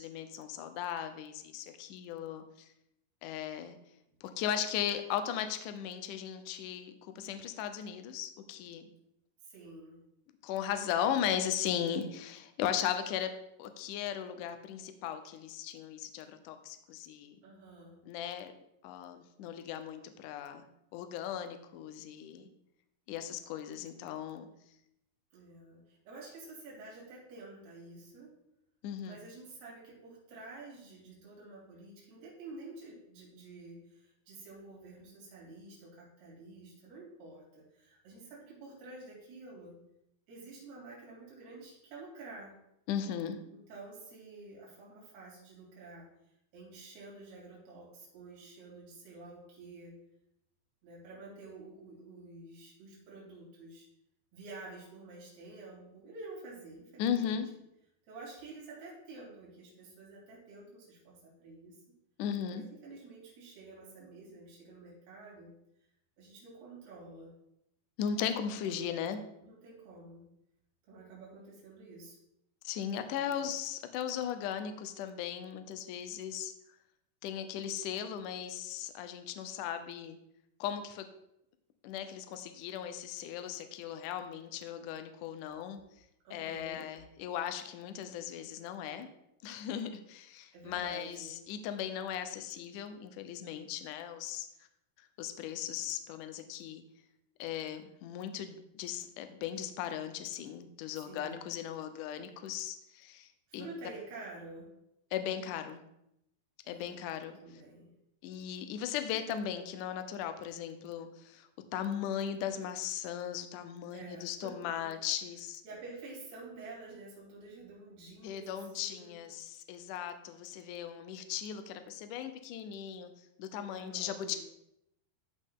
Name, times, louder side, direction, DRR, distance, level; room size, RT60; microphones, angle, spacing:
voice 1, 0.0-2.7 3.2-3.8 4.2-8.9 10.4-17.4 18.1-18.5 18.8-20.6 20.9-22.4 23.1-24.5 28.8-29.2 42.9-43.4 57.0-57.5 62.2-62.6 68.0-69.2 72.6-76.5 77.2-80.2 80.6-81.1 81.8-85.8 86.3-89.1 89.4-94.5 95.2-96.8 97.4-103.7 105.1-105.8 106.7-107.6 108.2-115.6 118.2-123.1 123.4-124.4, left 9 dB, 85° left, 9 dB, 1.8 m, -37 dB
voice 2, 9.4-10.0 17.4-18.0 25.3-28.4 29.0-39.8 40.3-42.6 43.5-46.1 46.5-50.0 50.8-53.9 54.3-57.4 58.1-61.8 62.5-65.5 66.2-67.3 68.6-69.0 69.4-70.3 70.9-72.2 73.0-73.5 86.2-86.9 90.5-91.4 100.9-101.5 103.5-104.8 106.6-107.0 107.4-107.9 113.9-114.9 115.6-119.2 123.7-124.4, right 2 dB, 70° right, -6 dB, 4.9 m, -49 dB
14.0 x 5.4 x 3.7 m, 0.81 s
omnidirectional pair, 4.6 m